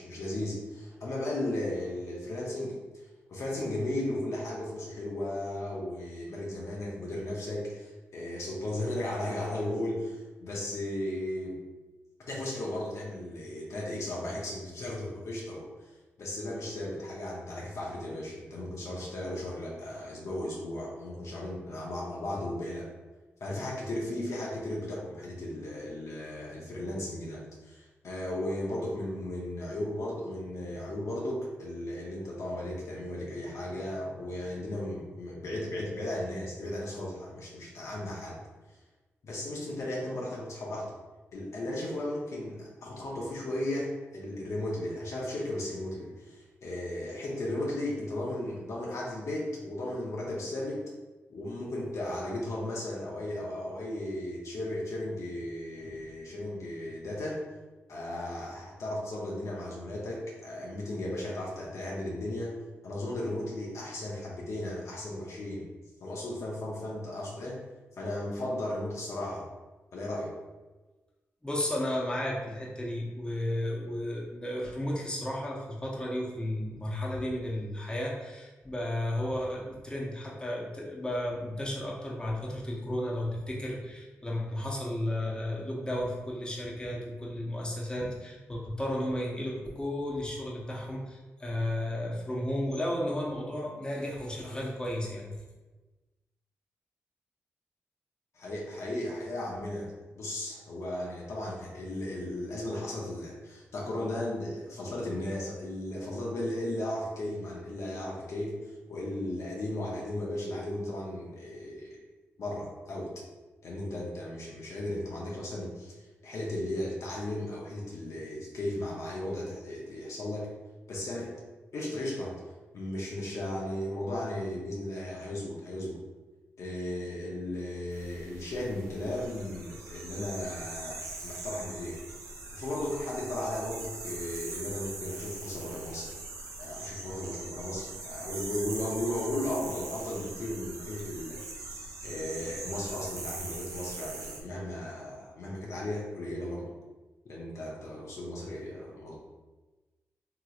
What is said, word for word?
مش لذيذ. اما بقى ال- ال- الفريلانسنج، الفريلانسنج جميل وكل حاجه، فلوسه حلوه وملك زمانك مدير نفسك، آه، سلطان زمانك على على طول. بس آه، هتلاقي مشكله برضه تعمل تلاتة اكس اربعة اكس بتشتغل قشطه. بس بقى مش ثابت حاجه، عن انت على كيف عقلك يا باشا. انت ممكن شهر تشتغل وشهر لا، اسبوع واسبوع، ممكن شهرين مع بعض مع بعض والباقي لا. فانا في حاجات كتير، في في حاجات كتير بتحكم حته ال- ال- الفريلانسنج ده. آه، وبرضك من من عيوب برضك من عيوب برضك ال- اللي انت طبعا مالك تامين ولا اي حاجه. وعندنا م- بعيد بعيد بعيد عن الناس، بعيد عن الناس خالص، مش مش هتتعامل مع حد. بس مش انت لا تنام براحتك وتصحى براحتك. ال- اللي انا شايفه بقى ممكن اخد خطوه فيه شويه، ال- الريموتلي. انا شغال في شركه بس ريموتلي. آه، حته الريموتلي انت ضامن ضامن قعده البيت وضامن المرتب الثابت. وممكن انت على جيت هاب مثلا او اي او, أو اي تشير تشيرنج شيرنج داتا، آه، هتعرف تظبط الدنيا مع زملاتك. آه، ميتنج يا باشا هتعرف تهندل الدنيا. انا اظن الريموتلي احسن حبتين، يعني احسن وحشين. فاهم اقصد؟ فاهم فاهم فهمت اقصد ايه؟ فانا مفضل الريموتلي الصراحه. ولا ايه رايك؟ بص انا معاك في الحته دي، والريموتلي الصراحه في الفتره دي وفي المرحله دي من الحياه بقى هو ترند، حتى ت- بقى منتشر اكتر بعد فتره الكورونا لو تفتكر، لما حصل آه، لوك داون في كل الشركات وكل المؤسسات، واضطروا ان هم ينقلوا كل الشغل بتاعهم فروم هوم، ولقوا ان هو الموضوع ناجح وشغال كويس يعني. حقيقة حقيقة حقيقة يا عمنا. بص هو يعني طبعا ال- ال- الأزمة اللي حصلت بتاع كورونا ده فلترت الناس، ال- فلترت بين اللي يعرف يتكيف مع اللي يعرف يتكيف، واللي قديم وعلى قديم يا باشا. اللي قديم طبعا إيه، بره اوت. لأن أنت أنت مش مش قادر، أنت ما عندكش أصلا حتة اللي هي تتعلم أو حتة اللي تتكيف مع مع أي وضع تحت- يحصل لك. بس يعني قشطة قشطة. مش مش يعني الموضوع يعني بإذن الله هيظبط هيظبط. آه، ال- الشاهد من الكلام اللي انا محتار حبتين. وفي برضه حد اقترح عليا برضه اللي انا ممكن اشوف فرصه بره مصر. آه، اشوف برضه اشوف بره مصر. آه، ويقولوا افضل افضل بكتير من فكره ال- آه، مصر اصلا. انت عارف إن في مصر يعني مهما مهما كانت عاليه قليله برضه. لان انت انت السوق المصري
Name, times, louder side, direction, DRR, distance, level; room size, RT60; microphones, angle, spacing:
voice 1, 0.0-11.6 12.2-22.9 23.4-38.4 39.2-41.0 41.3-50.8 51.3-57.4 57.9-62.6 62.8-65.7 66.0-67.6 68.0-69.5 69.9-70.3 98.3-112.0 112.4-113.2 113.6-116.0 116.2-120.5 120.9-121.4 121.7-122.4 122.7-126.0 126.6-132.0 132.5-136.2 136.6-146.7 147.2-149.2, left 1 dB, 65° left, -4 dB, 0.7 m, -35 dB
voice 2, 71.4-95.4, left 1 dB, 15° left, -3 dB, 0.8 m, -33 dB
sound 1, 127.9-144.4, right 3 dB, 80° right, 0.5 m, -41 dB
2.9 x 2.9 x 2.4 m, 1.2 s
supercardioid pair, 50°, 5 cm